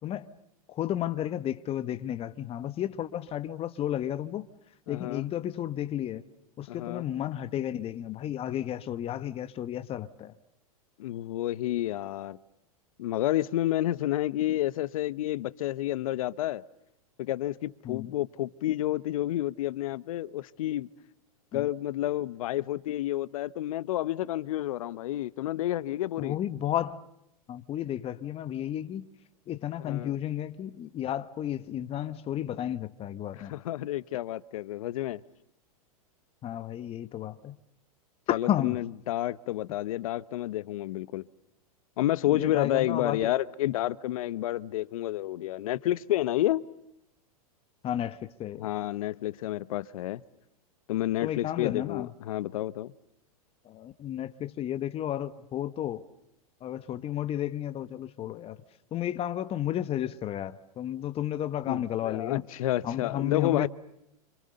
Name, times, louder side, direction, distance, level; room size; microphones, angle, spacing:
voice 1, 0.7-4.5 4.9-6.2 6.6-10.3 17.8-18.1 21.5-21.7 26.2-27.0 27.5-29.1 29.5-33.5 36.4-37.5 38.3-38.8 42.3-43.2 47.8-48.7 51.2-52.1 53.6-56.1 56.6-58.6 58.9-62.4 62.8-63.7, left 11 dB, 30° left, 1.3 m, -32 dB
voice 2, 4.9-5.2 6.7-7.0 11.0-12.4 13.0-16.6 17.2-20.9 21.5-26.4 29.8-30.2 33.3-35.2 38.3-41.3 42.0-46.6 48.6-50.2 50.9-52.9 61.7-63.7, left 14 dB, 65° left, 1.1 m, -30 dB
29.5 x 26.5 x 6.7 m
hypercardioid pair, 105°, 19 cm